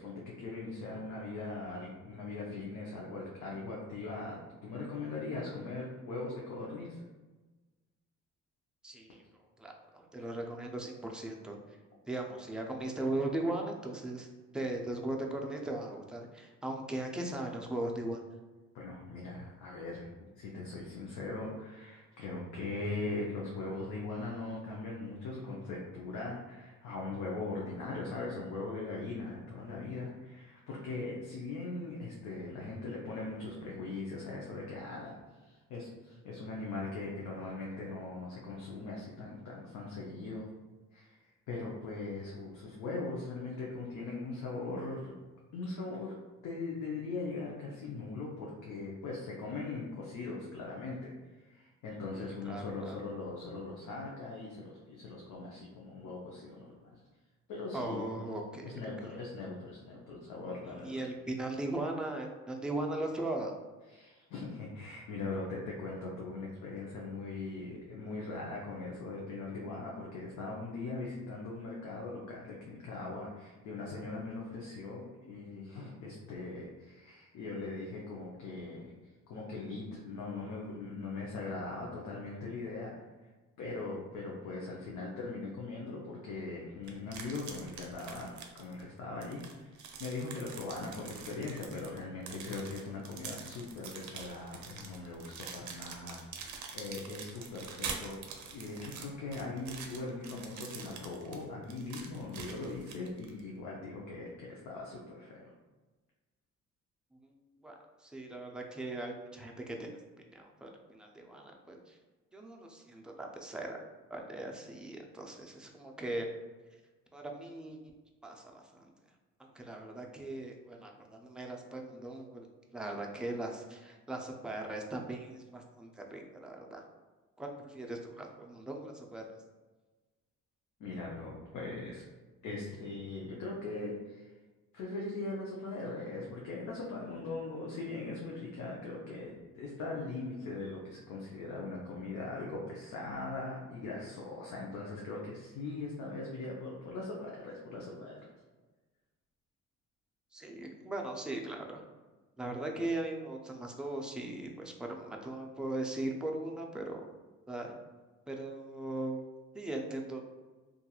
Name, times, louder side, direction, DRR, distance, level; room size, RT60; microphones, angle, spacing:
voice 1, 0.0-7.0 18.7-20.1 20.4-40.5 40.9-45.1 45.5-46.1 46.4-57.0 57.5-58.2 58.6-61.0 63.9-78.9 79.3-82.9 83.6-98.2 98.5-105.5 130.8-132.0 132.4-134.3 134.7-148.3, left 3 dB, 75° left, -3 dB, 0.6 m, -40 dB
voice 2, 8.8-9.2 9.6-11.6 12.1-14.3 14.5-18.2 52.1-53.0 57.7-58.7 60.8-63.5 107.2-107.7 108.0-110.0 110.3-112.0 112.3-113.8 114.1-116.3 117.1-117.8 118.2-118.9 119.5-122.5 122.7-126.8 127.4-129.3 150.3-151.8 152.4-157.0 157.5-157.7 158.3-159.3 159.5-160.3, right 2 dB, 5° right, 1 dB, 0.3 m, -38 dB
sound 1, 86.9-88.8 89.2-103.4, right 6 dB, 75° right, 0.5 m, -45 dB
2.8 x 2.4 x 2.3 m, 1.2 s
cardioid pair, 90°, 30 cm